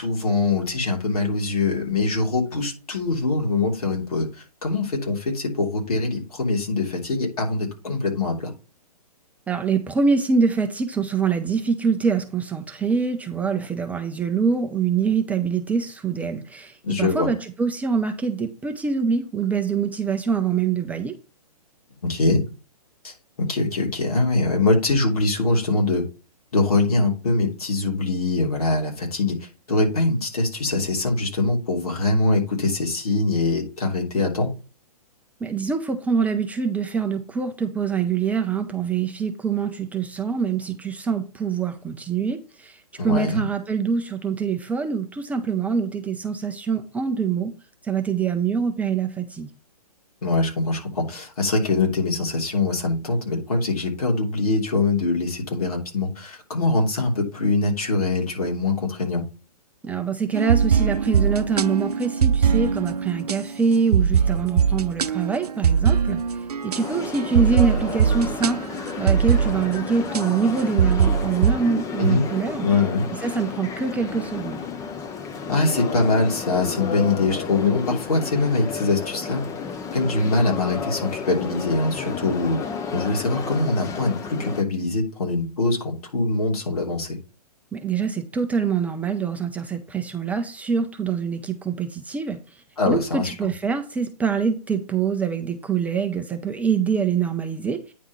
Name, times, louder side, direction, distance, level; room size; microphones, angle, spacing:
voice 1, 0.0-8.5 16.8-17.3 22.0-22.4 23.0-26.0 26.5-34.5 43.0-43.5 50.2-59.2 72.0-72.2 72.6-73.1 75.5-79.4 79.9-82.6 82.9-87.2 92.8-93.3, left 3 dB, 65° left, 3.2 m, -23 dB
voice 2, 9.5-21.1 35.4-42.8 43.0-47.5 47.8-49.5 59.8-68.6 69.0-72.7 73.2-74.6 87.7-92.4 92.9-97.8, right 6 dB, 5° right, 0.5 m, -24 dB
sound 1, 60.3-70.2 70.8-71.6, right 7 dB, 75° right, 0.5 m, -21 dB
Walla university, 66.7-84.6, left 6 dB, 15° left, 0.8 m, -32 dB
9.3 x 3.5 x 5.7 m
figure-of-eight pair, 120°, 20 cm